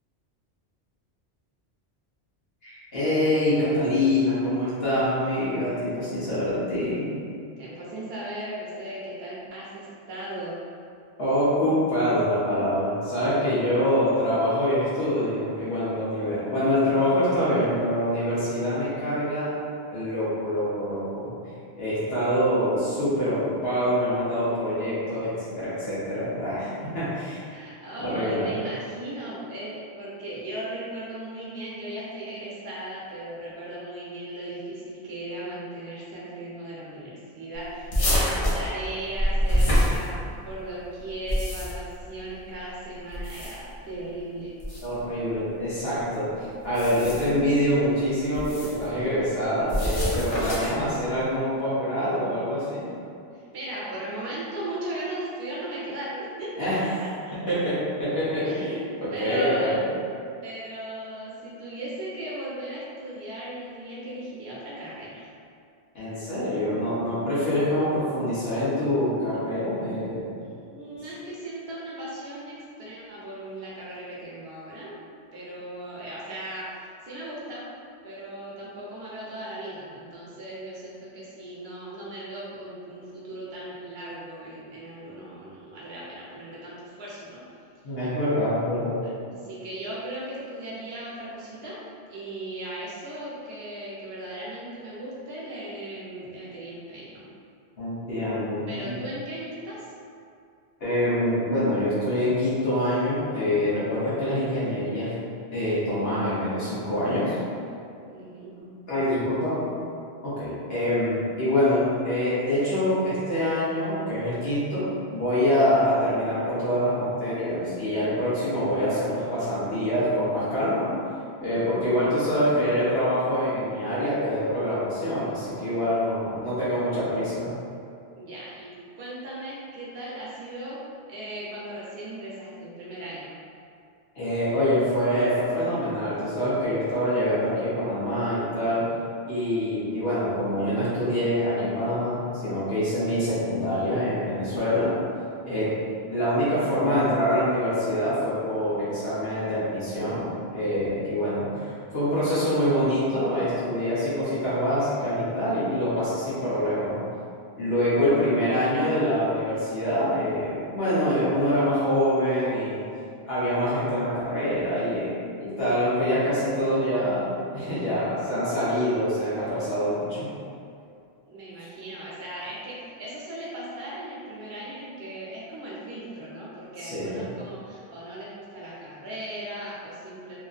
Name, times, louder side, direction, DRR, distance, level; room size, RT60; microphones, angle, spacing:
voice 1, 2.6-7.1 11.2-19.5 19.9-21.3 21.8-27.4 28.0-28.5 44.8-52.9 56.6-56.9 57.5-57.7 58.0-59.8 65.9-70.3 87.8-89.0 97.8-99.0 100.8-105.1 105.5-107.3 108.6-109.6 110.2-120.9 121.4-127.5 134.2-138.9 139.3-145.0 145.5-145.7 146.1-157.0 157.6-162.8 163.3-170.3 176.8-177.3, equal, 70° left, -11 dB, 1.1 m, -25 dB
voice 2, 7.5-10.6 27.4-44.6 53.3-57.6 58.4-59.8 60.4-65.3 70.4-75.1 75.3-76.7 77.0-77.7 78.0-87.4 89.3-91.8 92.1-97.3 98.7-99.9 108.1-108.5 128.1-130.8 131.1-133.3 145.9-146.1 171.2-180.4, right 1 dB, 70° right, -6 dB, 0.9 m, -37 dB
Paper Manipulation On Glass, 37.9-40.5 41.1-41.9 43.1-43.8 44.6-44.8 46.6-47.4 48.3-48.8 49.7-50.9, equal, 45° left, 0.5 m, -25 dB
2.8 x 2.5 x 2.4 m, 2.4 s
omnidirectional pair, 1.1 m